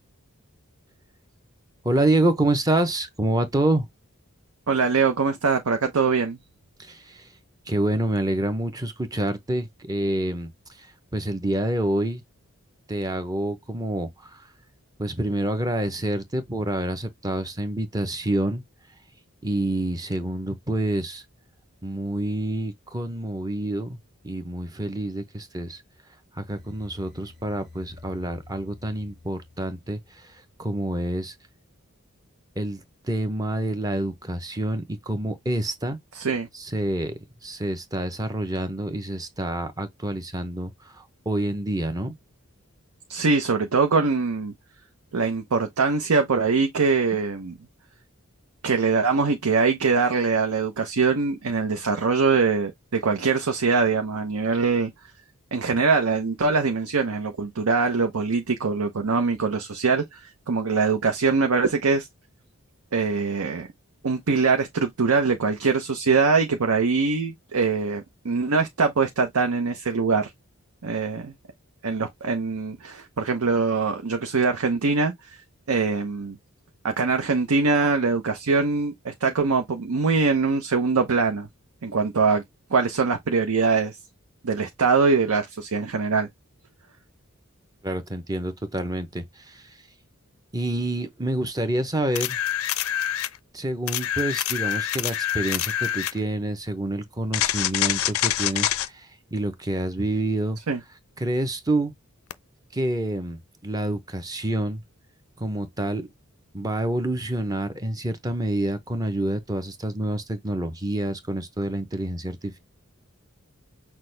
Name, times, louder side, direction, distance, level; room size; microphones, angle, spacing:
voice 1, 1.8-3.9 6.8-7.3 7.7-10.5 10.8-10.9 11.1-12.2 12.9-14.5 15.0-18.6 19.4-21.2 21.8-24.0 24.2-25.8 26.4-31.3 32.6-36.0 36.5-42.1 87.8-89.7 90.5-92.4 93.5-100.6 101.2-101.9 102.7-104.8 105.4-106.1 106.5-112.6, right 1 dB, 15° right, 0.7 m, -27 dB
voice 2, 4.7-6.4 36.1-36.5 43.1-44.5 45.1-47.6 48.6-54.9 55.5-60.2 60.5-62.1 62.9-63.7 64.0-70.3 70.8-71.3 71.8-75.4 75.7-76.4 76.8-81.5 81.8-82.4 82.7-84.0 84.4-86.3 100.7-100.8, right 4 dB, 85° right, 0.7 m, -23 dB
sound 1, 26.5-30.6, left 3 dB, 50° right, 1.2 m, -49 dB
sound 2, 92.2-93.4 93.9-96.2 97.3-98.9 102.3-102.4, left 12 dB, 70° left, 0.4 m, -26 dB
6.0 x 2.2 x 3.3 m
head